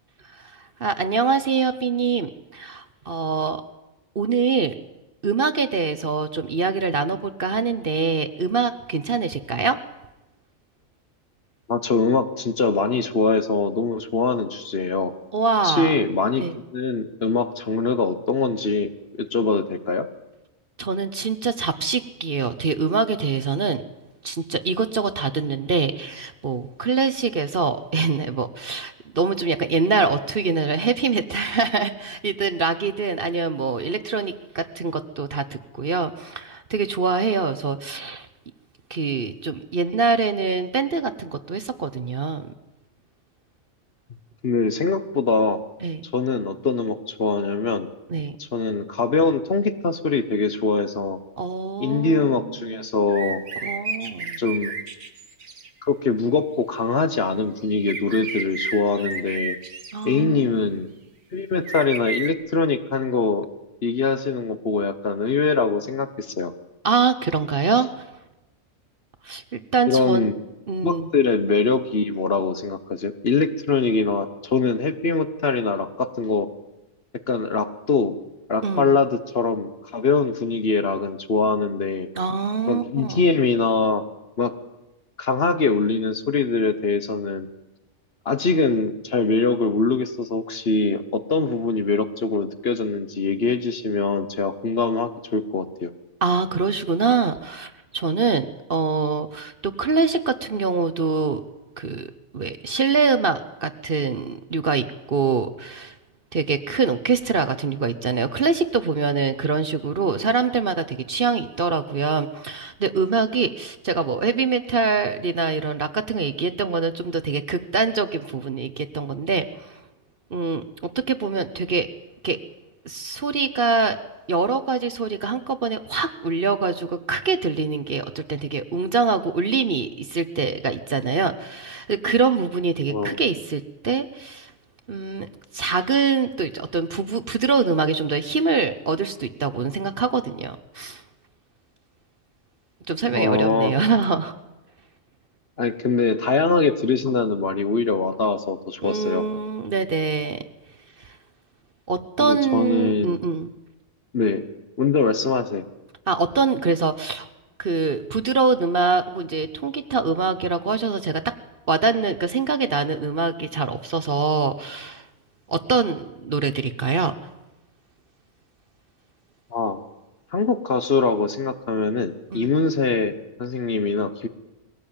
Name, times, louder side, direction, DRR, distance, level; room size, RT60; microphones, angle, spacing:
voice 1, 0.3-3.6 4.1-4.7 5.2-9.8 15.3-15.9 16.4-16.6 20.8-23.8 24.2-38.3 38.9-42.5 45.8-46.0 48.1-48.3 51.4-52.9 53.6-54.4 59.9-60.7 66.8-67.9 69.2-70.3 70.7-71.1 78.6-78.9 82.1-83.2 96.2-101.4 101.8-105.9 106.3-119.7 120.3-120.6 121.1-121.9 122.2-122.4 122.8-124.0 124.3-134.5 134.9-135.3 135.5-141.0 142.9-144.3 148.8-150.4 151.0-151.2 151.9-153.5 156.1-157.3 157.6-161.2 161.7-165.0 165.5-167.1 172.4-172.5, right 5 dB, 45° right, 12 dB, 1.0 m, -24 dB
voice 2, 11.7-15.1 15.6-18.9 19.2-20.1 44.4-45.6 46.1-47.9 48.4-51.2 51.8-53.4 54.4-54.7 55.8-59.6 60.0-60.9 61.3-63.5 63.8-66.5 69.9-70.3 70.8-76.5 77.3-78.1 78.5-82.1 82.7-84.0 84.4-84.5 85.2-87.5 88.2-95.9 132.9-133.2 143.1-143.7 145.6-149.3 152.2-153.2 154.1-154.4 154.8-155.6 169.5-169.8 170.3-173.1 173.4-174.3, left 4 dB, 50° left, 11 dB, 1.3 m, -23 dB
sound 1, 53.1-55.7 57.6-59.9 61.6-62.3, right 4 dB, 75° right, 1.9 m, -31 dB
22.5 x 17.5 x 8.8 m, 1.0 s
omnidirectional pair, 1.4 m